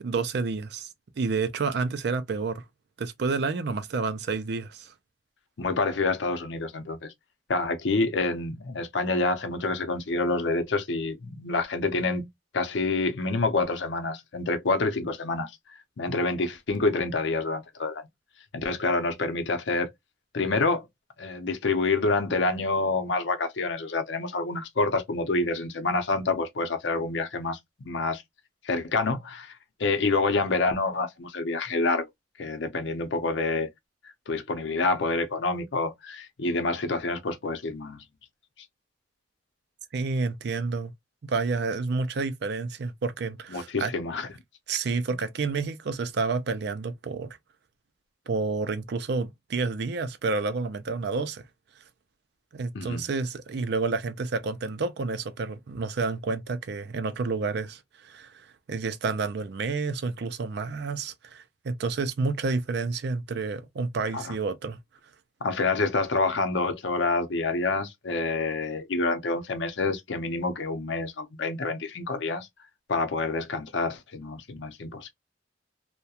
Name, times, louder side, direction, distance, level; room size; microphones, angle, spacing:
voice 1, 0.0-0.9 1.2-2.6 3.0-4.9 39.9-40.9 41.2-43.9 44.7-47.4 48.3-51.4 52.5-58.3 58.7-64.8, right 4 dB, 65° right, 0.4 m, -29 dB
voice 2, 5.6-7.1 7.5-12.3 12.5-15.5 16.0-18.1 18.5-19.9 20.3-20.9 21.2-27.6 27.9-28.2 28.6-29.5 29.8-32.1 32.4-33.7 34.3-38.0 43.5-44.3 52.7-53.0 64.1-64.3 65.4-72.5 72.9-75.1, left 3 dB, 80° left, 0.6 m, -27 dB
2.3 x 2.1 x 2.7 m
head